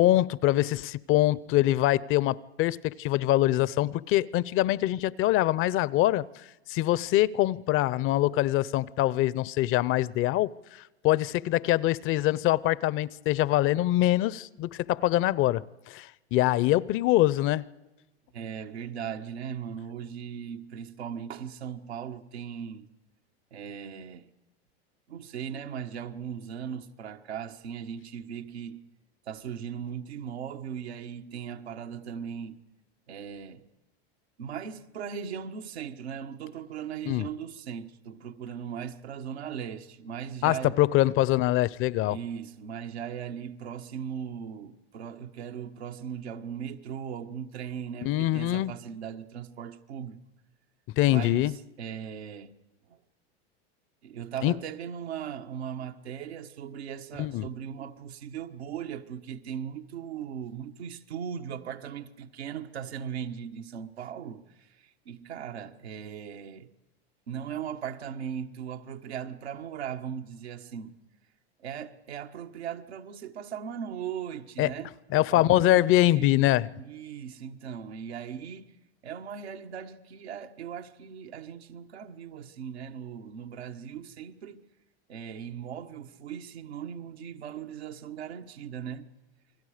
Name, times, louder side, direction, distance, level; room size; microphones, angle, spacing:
voice 1, 0.0-6.3 6.7-10.5 11.0-17.6 37.0-37.3 40.4-42.2 48.0-48.7 51.0-51.5 54.4-54.5 57.2-57.5 74.6-74.7 75.1-76.7, left 15 dB, 40° left, 0.7 m, -24 dB
voice 2, 18.3-22.9 23.5-24.3 25.1-28.8 29.3-32.6 33.1-33.6 34.4-40.8 42.0-50.2 51.1-51.5 51.8-52.6 52.9-53.0 54.0-66.7 67.3-71.0 71.6-74.9 75.3-76.5 76.8-78.7 79.0-84.6 85.1-89.1, right 8 dB, 80° right, 1.4 m, -38 dB
29.0 x 21.5 x 5.0 m
hypercardioid pair, 100°, 31 cm